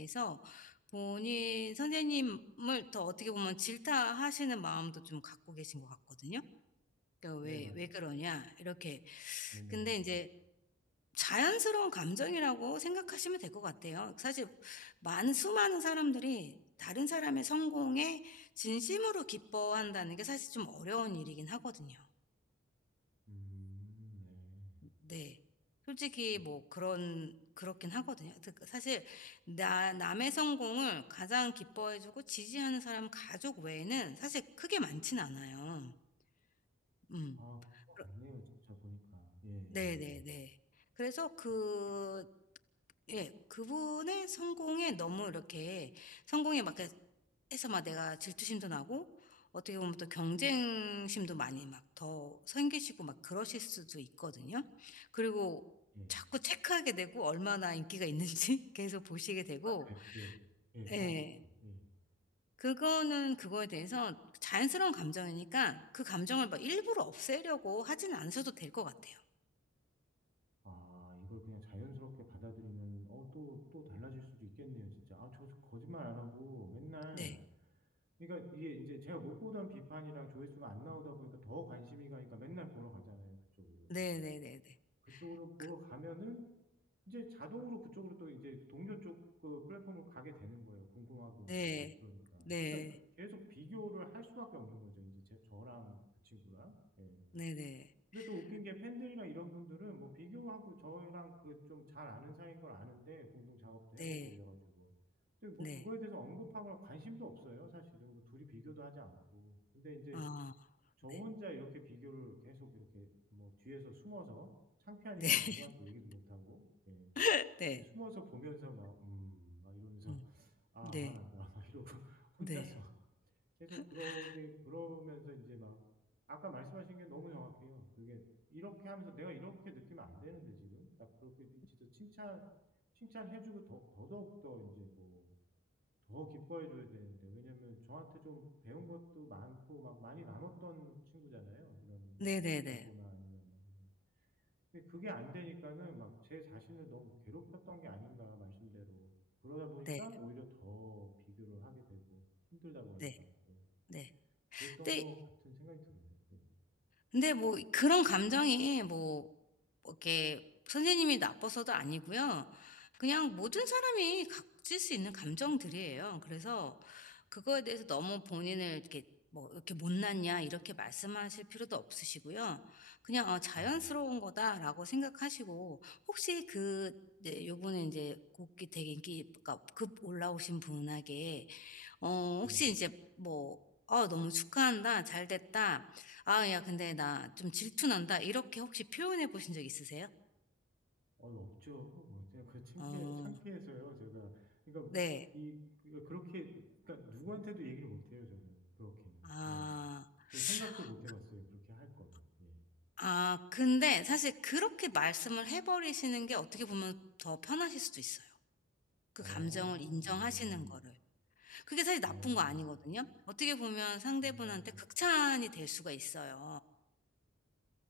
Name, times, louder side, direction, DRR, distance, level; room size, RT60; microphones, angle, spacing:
voice 1, 0.0-6.0 6.2-6.4 7.2-10.3 11.1-22.0 25.0-25.4 25.9-35.9 37.1-37.4 38.0-38.1 39.7-40.5 41.0-42.3 43.1-46.9 47.5-55.6 56.1-60.4 60.9-61.3 62.6-64.2 64.4-69.2 77.1-77.3 83.9-84.7 85.1-85.2 91.5-91.9 92.4-92.9 97.3-97.9 104.0-104.3 105.6-105.8 110.1-110.5 115.2-115.7 117.2-117.8 120.1-120.2 120.8-121.2 122.5-122.7 123.7-124.3 142.2-142.9 149.9-150.0 153.0-153.1 153.9-154.1 154.5-155.0 157.1-159.3 159.8-160.4 160.7-169.0 169.3-176.9 177.2-182.9 183.2-183.6 183.9-190.1 192.8-193.4 194.9-195.2 199.2-200.7 203.0-208.3 209.2-210.9 211.4-216.6, left 4 dB, 40° left, 13 dB, 0.9 m, -37 dB
voice 2, 7.4-7.7 9.5-10.0 23.3-24.7 37.4-37.6 37.9-40.2 55.9-56.1 59.6-60.3 60.7-61.1 61.6-61.8 70.6-77.4 78.2-84.0 85.0-86.4 87.1-89.2 89.4-92.9 93.2-97.2 98.1-104.9 105.4-110.2 111.0-114.5 114.9-117.1 117.7-122.9 123.6-125.8 126.3-128.2 128.5-132.4 133.0-135.3 136.1-142.4 142.7-143.9 144.7-149.1 149.4-152.3 152.5-153.6 154.6-155.1 155.4-156.4 173.6-173.8 182.4-182.6 191.2-194.9 195.3-195.5 195.8-199.7 200.3-202.6 209.2-210.7 212.0-212.7 214.2-214.8, equal, 45° right, 4 dB, 3.5 m, -50 dB
28.5 x 16.0 x 8.2 m, 0.86 s
head